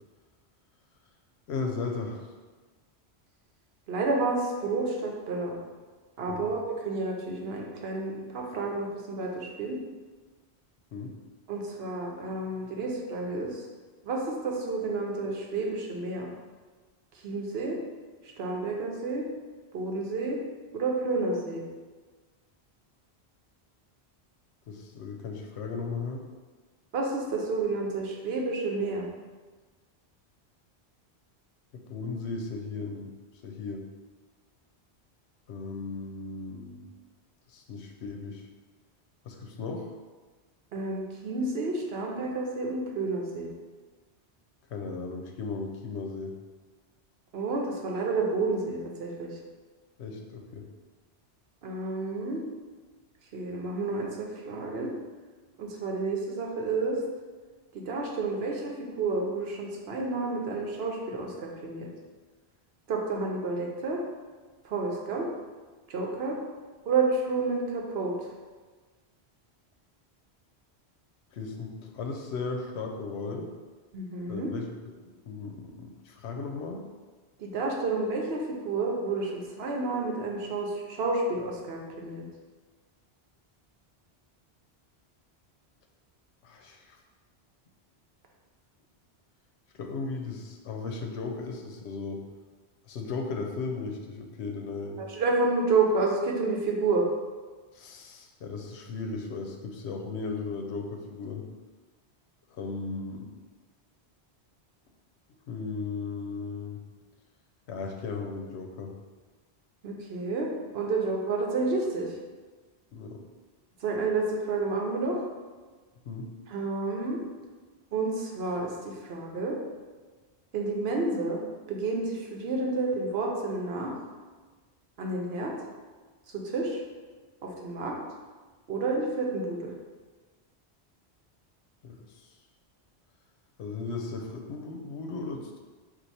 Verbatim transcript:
Ja, seltsam. Leider war es Brot statt Böller. Aber wir können ja natürlich noch ein klein paar Fragen ein bisschen weiterspielen. Hm. Und zwar, ähm, die nächste Frage ist, was ist das sogenannte Schwäbische Meer? Chiemsee, Starnberger See, Bodensee oder Plöner See? Das, äh, kann ich die Frage nochmal hören? Was ist das sogenannte Schwäbische Meer? Der Bodensee ist ja hier. Ist ja hier. Ähm, das ist nicht Schwäbisch. Was gibt's noch? Ähm, Chiemsee, Starnberger See und Plöner See. Keine Ahnung, ich gehe mal mit Chiemsee. Oh, das war leider der Bodensee tatsächlich. Echt? Okay. Ähm, okay, dann machen wir noch ein, zwei Fragen. Und zwar die nächste Sache ist, die Darstellung welcher Figur wurde schon zweimal mit einem Schauspiel-Oscar prämiert? Doktor Hannibal Lecter, Forrest Gump, Joker oder Truman Capote? Die sind alles sehr starke Rollen. Mhm. Äh, welche, ich frage nochmal. Die Darstellung welcher Figur wurde schon zweimal mit einem Schaus Schauspiel-Oscar prämiert? Ich glaube irgendwie, das, aber welcher Joker ist es? Also, ist der Joker der Film richtig? Okay, dann nein. Da steht einfach nur Joker, also es geht um die Figur. Ja, das ist schwierig, weil es gibt ja auch mehrere Joker-Figuren. Ähm, hm, ja, ich gehe mal mit dem Joker. Okay, und der Joker war tatsächlich richtig. Ja. Jetzt eine letzte Frage machen wir noch. Hm. Ähm, und zwar ist die Frage, in die Mensa begeben sich Studierende dem Wortsinne nach an den Herd, zu Tisch, auf den Markt oder in die Frittenbude? Also sind das der Frittenbude oder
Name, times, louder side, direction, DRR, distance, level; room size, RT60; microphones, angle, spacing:
voice 1, 1.5-2.2 6.3-6.5 10.9-11.1 24.7-26.2 31.7-33.1 33.4-33.8 35.5-36.9 37.5-38.5 39.2-39.9 44.7-46.3 50.0-50.6 71.3-73.5 74.3-74.7 75.0-76.8 86.4-87.0 89.7-92.2 92.9-95.0 97.7-101.5 102.5-103.3 105.5-106.8 107.7-108.9 112.9-113.2 116.0-116.3 131.8-132.3 133.6-135.6, left 4 dB, 85° left, 3 dB, 0.9 m, -36 dB
voice 2, 3.9-5.6 6.2-9.8 11.5-13.6 14.0-16.3 17.2-17.8 18.4-19.3 19.7-20.4 20.7-21.6 26.9-29.1 40.7-43.5 47.3-49.3 51.6-52.4 53.3-54.9 55.6-57.0 57.7-61.9 62.9-64.0 64.6-65.3 65.9-66.4 66.9-68.2 73.9-74.5 77.4-82.3 95.0-97.1 109.8-112.1 113.8-115.2 116.5-117.2 117.9-119.5 120.5-121.4 121.7-123.9 125.0-125.5 126.3-126.8 127.4-127.9 128.7-129.7, right 3 dB, 70° right, 0 dB, 0.9 m, -30 dB
4.6 x 2.5 x 4.1 m, 1.4 s
omnidirectional pair, 1.1 m